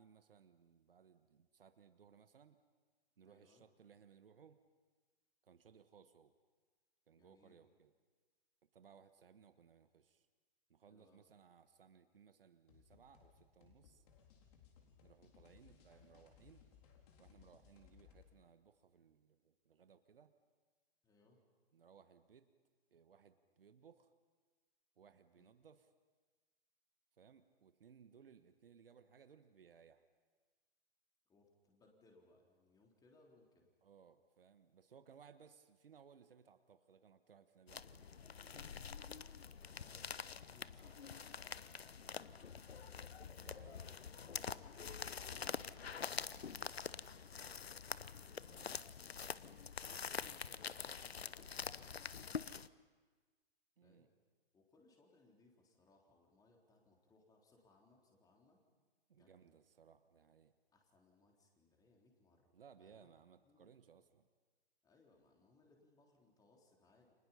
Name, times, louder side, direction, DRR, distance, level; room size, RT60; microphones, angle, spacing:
voice 1, 0.0-2.6 3.2-4.6 5.4-6.3 7.1-7.9 8.7-10.3 10.7-14.0 15.0-16.7 17.2-20.3 21.7-22.5 22.9-24.1 25.0-25.9 27.2-30.1 33.8-38.3 43.2-43.8 48.5-48.9 53.8-54.1 59.1-60.5 62.5-64.3, right 7 dB, 60° right, 10 dB, 1.4 m, -64 dB
voice 2, 3.2-3.7 7.1-7.6 10.9-11.2 21.0-21.4 25.4-25.5 31.3-33.7 39.1-48.2 49.3-52.7 53.8-54.1 54.5-58.6 59.1-59.4 60.7-62.5 62.8-63.1 63.4-63.7 64.8-67.1, left 2 dB, 10° left, 0 dB, 3.6 m, -70 dB
sound 1, 12.7-18.3, left 7 dB, 40° left, 4.2 m, -65 dB
sound 2, 37.7-52.7, left 6 dB, 75° left, 0.8 m, -46 dB
30.0 x 25.0 x 5.7 m, 1.4 s
figure-of-eight pair, 125°, 31 cm